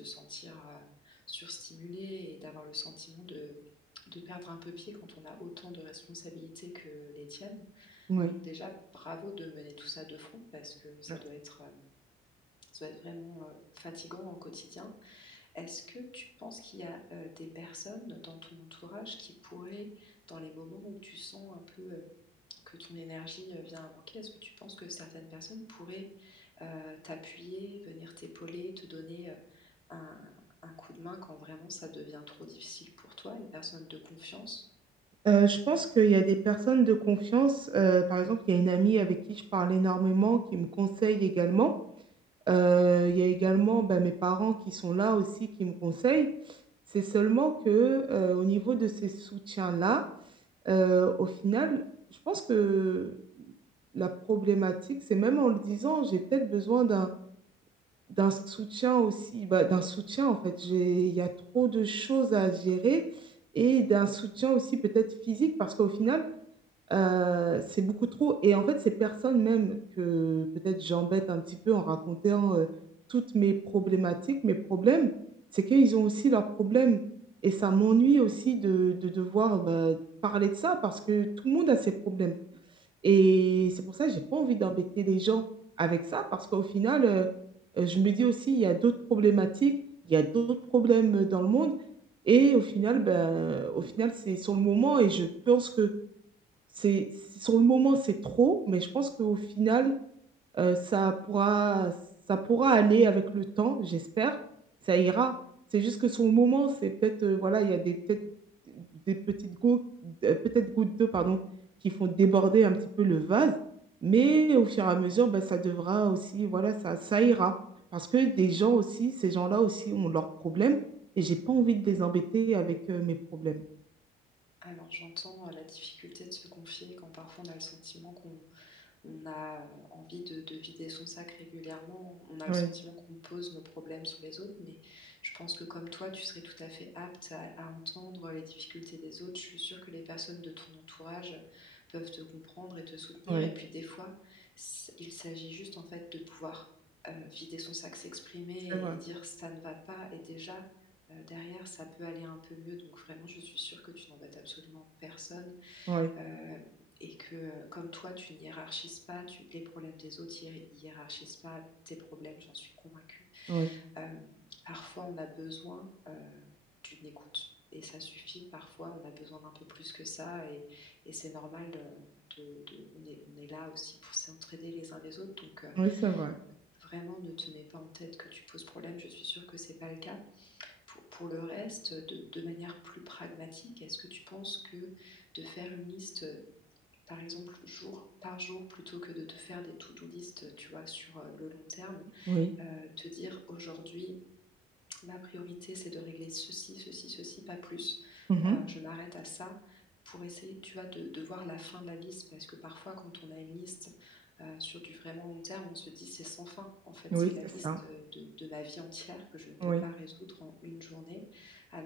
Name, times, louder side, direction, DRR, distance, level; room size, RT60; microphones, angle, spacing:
voice 1, 0.0-3.6 4.1-11.9 12.7-22.1 22.7-34.7 124.6-146.7 147.0-150.6 151.1-166.6 166.8-176.3 176.8-186.4 187.1-194.2 194.9-211.8, left 2 dB, 30° left, 2 dB, 1.8 m, -45 dB
voice 2, 35.2-41.7 42.5-46.6 46.9-50.0 50.6-51.8 52.3-53.2 53.9-54.7 55.1-57.1 58.2-61.3 61.5-66.3 66.9-72.7 73.1-75.1 75.5-77.0 77.4-82.3 83.0-85.5 85.8-87.3 87.7-89.7 90.1-91.7 92.3-95.9 96.8-97.1 97.3-99.9 100.5-101.9 102.3-104.4 104.8-105.3 105.7-108.2 108.7-109.2 109.4-111.4 111.8-113.5 114.0-117.5 117.9-120.8 121.2-123.6 132.5-132.7 143.3-143.5 148.7-149.0 155.9-156.1 163.5-163.7 175.8-176.4 192.3-192.5 198.3-198.6 207.1-207.3 207.6-207.8 209.6-209.8, right 5 dB, 30° right, 7 dB, 0.5 m, -26 dB
10.0 x 4.9 x 3.8 m, 0.68 s
cardioid pair, 110°, 17 cm